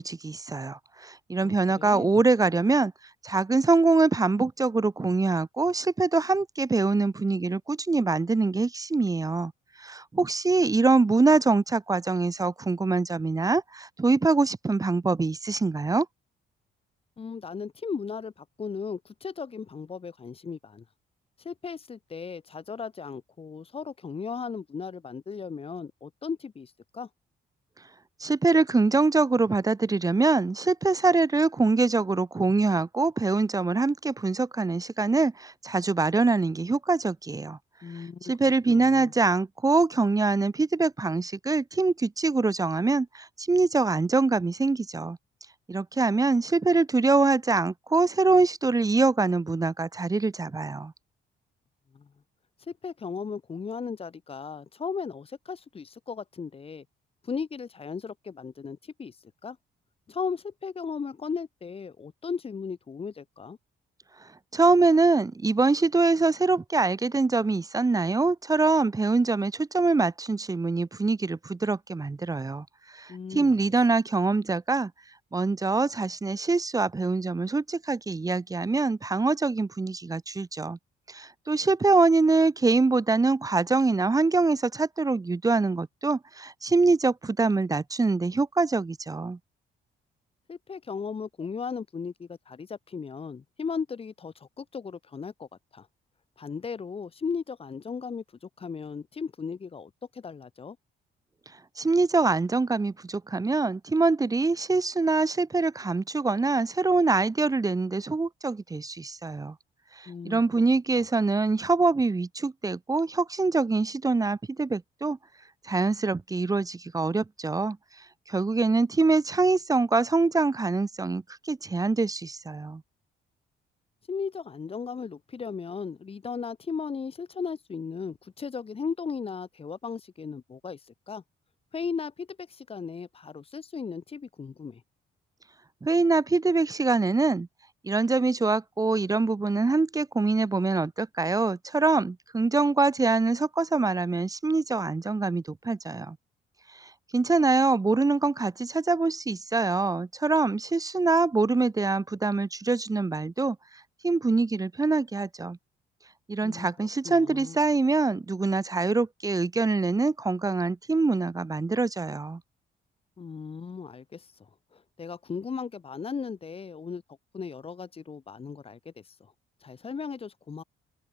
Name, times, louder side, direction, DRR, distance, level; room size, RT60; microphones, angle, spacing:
voice 1, 0.0-2.9 3.2-9.5 9.8-16.1 28.2-37.6 38.2-45.2 45.7-50.9 64.5-72.7 72.9-74.9 75.3-80.8 81.1-89.4 101.8-109.5 110.0-115.2 115.6-117.8 118.3-122.8 135.8-137.5 137.8-146.2 146.7-153.6 154.0-155.6 156.3-162.4, right 3 dB, 20° right, 0.6 m, -24 dB
voice 2, 1.4-2.1 17.2-20.8 21.4-27.1 37.8-39.1 51.9-52.1 52.7-56.8 57.2-59.1 59.4-59.6 60.1-63.6 73.1-73.6 90.5-95.9 96.4-100.8 110.1-110.4 110.9-111.1 124.1-131.2 131.7-134.8 156.4-156.7 157.0-157.6 163.2-164.3 164.7-167.0 167.3-169.0 169.6-170.6, left 5 dB, 30° left, 0.7 m, -36 dB
open air
cardioid pair, 90°, 20 cm